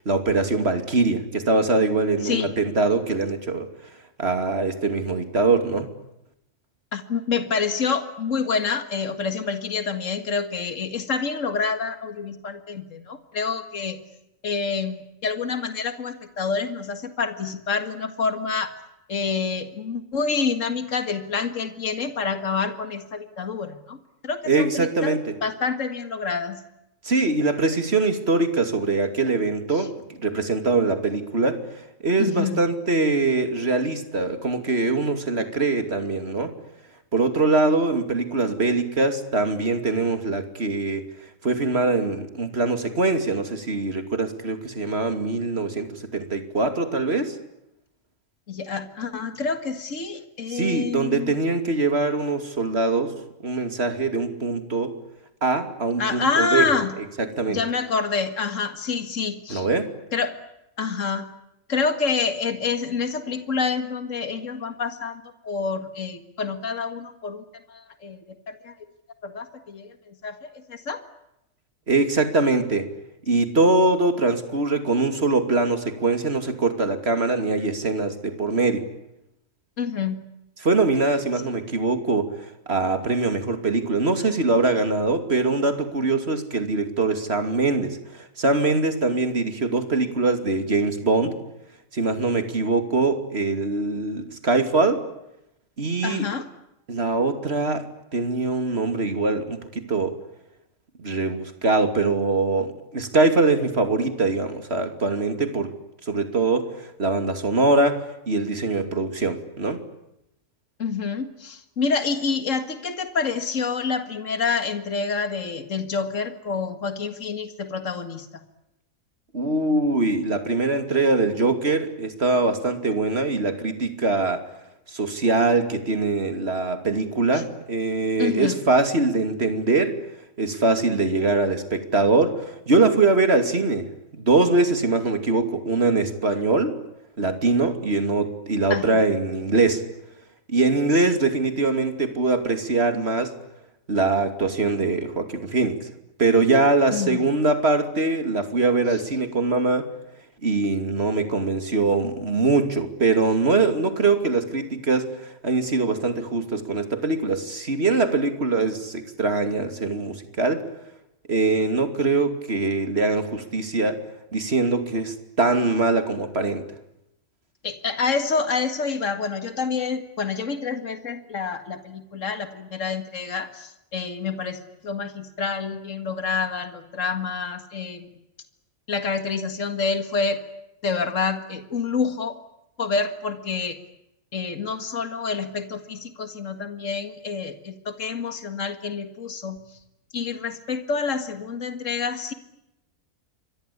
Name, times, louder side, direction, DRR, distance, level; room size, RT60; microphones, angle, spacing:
voice 1, 0.0-3.7 4.2-5.9 24.5-25.3 27.0-29.9 30.2-31.6 32.0-36.5 37.1-41.0 41.4-47.4 50.5-53.1 53.4-54.9 55.4-56.7 57.2-57.6 59.5-59.9 71.9-72.9 73.3-78.8 80.6-82.3 82.7-91.3 91.9-95.0 95.8-96.3 96.9-97.8 98.1-100.2 101.0-105.7 106.1-109.8 119.3-124.4 124.9-130.0 130.4-133.9 134.1-136.8 137.2-139.8 140.5-143.3 143.9-145.9 146.2-149.9 150.4-160.6 161.3-164.0 164.3-166.6, right 3 dB, 50° right, 8 dB, 3.0 m, -22 dB
voice 2, 2.2-2.5 6.9-14.0 14.4-18.7 19.1-24.0 24.2-26.6 29.7-29.9 32.2-32.6 48.5-51.4 56.0-56.9 57.5-59.7 60.1-60.3 60.8-61.3 61.7-68.7 69.2-71.0 79.8-80.2 96.0-96.5 110.8-118.3 127.3-127.4 128.2-128.6 138.7-138.9 140.9-141.2 146.9-147.2 167.6-178.1 178.9-180.4 180.8-182.4 182.8-183.8 184.3-189.6 190.1-192.3, left 5 dB, 65° left, 9 dB, 2.3 m, -27 dB
28.5 x 23.5 x 8.6 m, 0.87 s
omnidirectional pair, 1.4 m